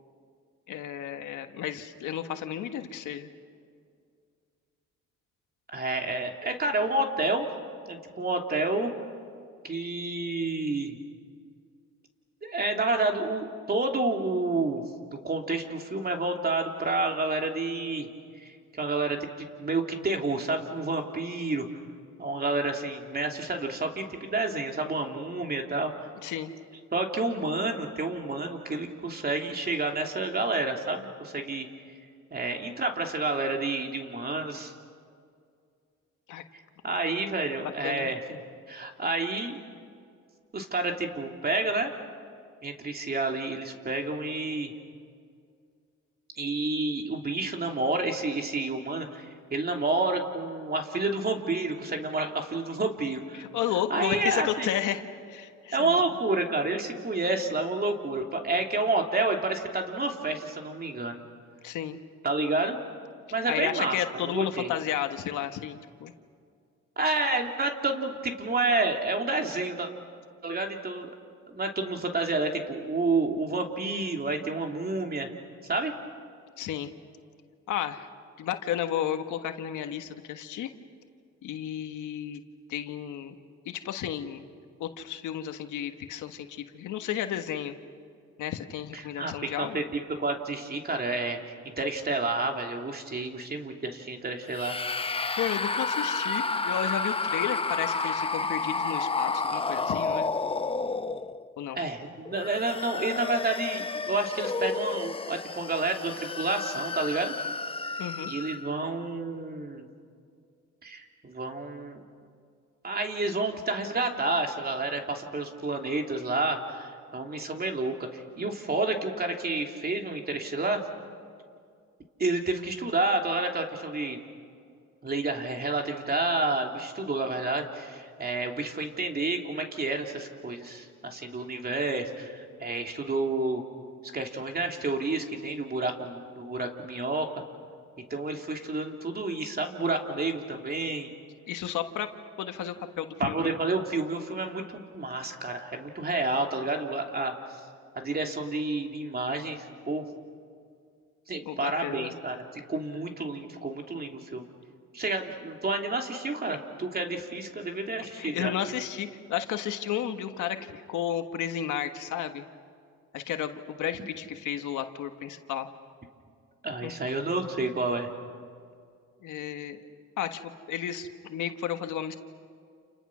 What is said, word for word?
É, mas eu não faço a mínima ideia do que seja. É, é, é, cara, é um hotel. É tipo um hotel que. É, na verdade, o, todo o, o contexto do filme é voltado pra galera de. Que é uma galera tipo, de meio que terror, sabe? Com vampiro. É uma galera assim, meio assustadora. Só que em tipo de desenho, sabe? Uma múmia e tal. Sim. Só que o humano, tem um humano que ele consegue chegar nessa galera, sabe? Consegue é, entrar pra essa galera de, de humanos. Ai, Aí, velho, bacana. é. Aí os caras, tipo, pegam, né? Entre si ali, eles pegam e. E o bicho namora, esse, esse humano, ele namora com a filha do vampiro, consegue namorar com a filha do vampiro. Ô, louco, como Aí é que é isso assim, acontece? é uma loucura, cara. Ele se conhece lá, é uma loucura. É que é um hotel e parece que tá dando uma festa, se eu não me engano. Sim. Tá ligado? Mas é Aí bem acha que é massa, cara. todo Eu mundo gostei. fantasiado, sei lá, assim, tipo. É, não é todo mundo, tipo, não é, é um desenho, tá tá ligado? Então, não é todo mundo fantasiado, é tipo o, o vampiro, aí tem uma múmia, sabe? Sim. Ah, que bacana, eu vou, eu vou colocar aqui na minha lista do que assistir. E tem. E tipo assim, outros filmes assim de ficção científica, que não seja desenho, né? Você tem Ah, recomendação de ficção algo? científica que eu assisti, cara, é Interestelar, velho. Eu gostei, gostei muito de assistir Interestelar. Pô, eu nunca assisti. Eu já vi o trailer que parece que eles ficam perdidos no espaço, alguma coisa assim, não é? Ou não? É, na, na- não, e na verdade, eu acho que eles pegam uma, tipo, uma galera de uma tripulação, tá ligado? Uhum. E eles vão. Vão. Aí eles vão tentar resgatar essa galera, aí passa pelos planetas lá. É uma missão bem louca. E o foda é que o cara que fez o Interestelar, ele teve que estudar, tá ligado? Aquela questão de lei da relatividade, o bicho estudou, na verdade. É, o bicho foi entender como é que eram essas coisas, assim, do universo. É, estudou as questões, né, as teorias que tem do buraco, do buraco de minhoca. Então ele foi estudando tudo isso, sabe? Buraco negro também. Isso só pra poder fazer o papel do Pra filme, poder né? fazer o filme. O filme é muito massa, cara. É muito real, tá ligado? A, a, a direção de, de imagens ficou. Sim, Pô, bacana. parabéns, cara. Ficou muito lindo, ficou muito lindo o filme. Você já, tu ainda não assistiu, cara? Tu que é de física, devia ter assistido Eu já. não assisti. Eu acho que eu assisti um de um cara que ficou preso em Marte, sabe? Acho que era o Brad Pitt que fez o ator principal. Ah, isso aí eu não sei qual é. É, Ah, tipo, eles meio que foram fazer uma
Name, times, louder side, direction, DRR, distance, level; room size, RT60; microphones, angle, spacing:
voice 1, 0.7-3.3 26.2-26.5 36.3-36.4 37.6-38.1 53.3-55.9 61.6-62.0 63.5-66.1 76.6-76.9 77.7-78.1 78.4-80.7 81.4-82.4 82.7-83.3 83.6-84.4 84.8-87.7 88.4-89.8 95.4-100.3 101.6-101.8 108.0-108.3 141.5-142.1 142.4-143.5 151.4-152.1 158.0-162.4 163.1-165.7 166.8-166.9 169.2-169.8 170.2-172.2, left 10 dB, 80° left, 7 dB, 1.5 m, -32 dB
voice 2, 5.7-7.5 7.9-8.9 9.6-11.0 12.4-14.8 15.1-18.1 18.3-21.7 22.2-25.9 26.9-31.7 32.3-34.7 36.5-38.2 38.7-39.6 40.5-41.9 42.6-44.7 46.4-53.4 53.9-54.7 55.7-61.2 62.2-62.8 63.3-63.9 64.2-64.7 67.0-69.9 70.4-71.1 71.5-75.3 75.7-76.0 88.9-91.4 91.8-94.8 101.7-107.3 108.2-109.9 110.8-112.0 112.8-120.8 122.2-124.2 125.0-133.6 134.1-137.4 138.0-141.1 143.2-147.3 147.9-150.1 151.3-154.4 154.9-158.5 166.6-168.1, right 2 dB, 30° right, 3 dB, 3.2 m, -29 dB
sound 1, 94.5-101.5 102.2-108.8, left 4 dB, 20° left, 0.7 m, -31 dB
30.0 x 29.5 x 6.3 m, 2.2 s
cardioid pair, 90°, 30 cm